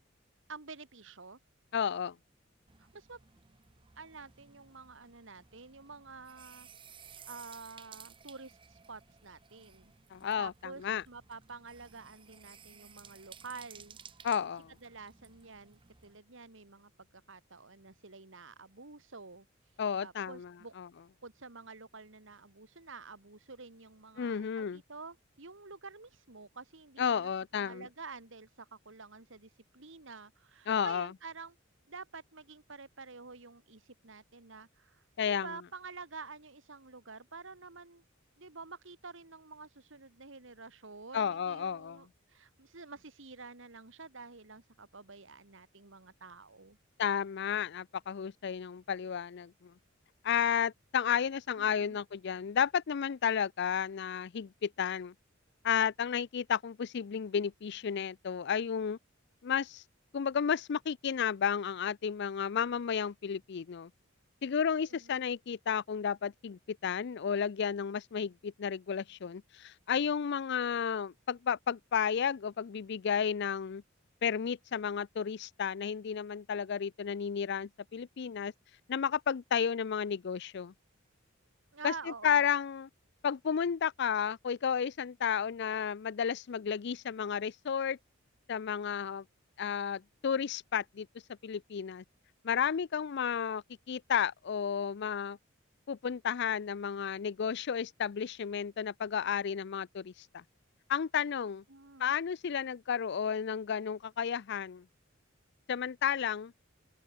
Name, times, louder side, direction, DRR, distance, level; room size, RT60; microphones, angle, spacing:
voice 1, 0.5-1.4 2.8-3.2 4.0-6.7 7.3-9.9 10.4-14.0 14.7-19.5 20.0-20.7 21.2-27.3 27.6-31.6 31.9-38.0 38.4-46.8 51.6-52.0 64.7-65.2 81.7-82.4 101.7-102.1, right 4 dB, 65° right, 2.1 m, -49 dB
voice 2, 1.7-2.2 10.1-11.0 14.2-14.7 19.8-20.5 20.8-20.9 24.2-24.8 27.0-27.9 30.7-31.1 35.2-35.5 41.1-42.0 47.0-49.7 50.2-55.1 55.6-59.0 59.4-59.8 60.1-63.9 64.4-73.8 74.2-78.5 78.9-80.7 81.8-81.9 82.2-82.9 83.2-88.0 88.5-89.2 89.6-91.1 91.4-92.0 92.4-95.4 95.9-100.4 100.9-101.6 102.0-104.8 105.7-106.5, left 7 dB, 55° left, 0.4 m, -32 dB
sound 1, 1.9-3.7 4.0-5.8, equal, 5° left, 5.7 m, -78 dB
sound 2, 2.7-16.2, right 7 dB, 25° right, 0.8 m, -56 dB
open air
head